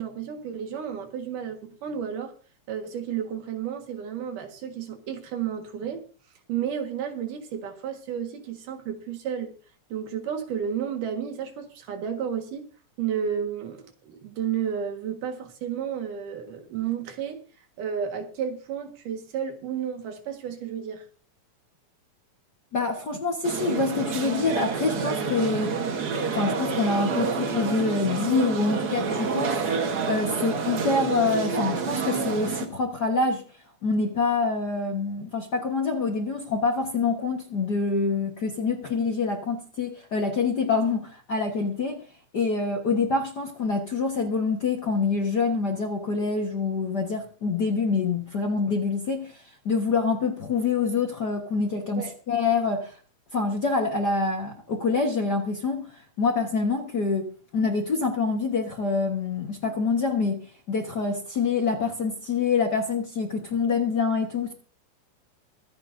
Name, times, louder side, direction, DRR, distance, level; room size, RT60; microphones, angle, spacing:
voice 1, 0.0-2.3 2.7-6.0 6.5-9.5 9.9-12.7 13.0-17.4 17.8-21.0 52.0-52.1, right 8 dB, 85° right, 5 dB, 3.2 m, -32 dB
voice 2, 22.7-25.7 26.3-33.4 33.8-42.0 42.3-53.0 53.3-60.4 60.7-64.5, left 4 dB, 50° left, 2 dB, 1.3 m, -26 dB
sound 1, 23.4-32.7, right 5 dB, 55° right, 1.1 m, -28 dB
24.5 x 8.7 x 2.6 m, 0.39 s
omnidirectional pair, 3.6 m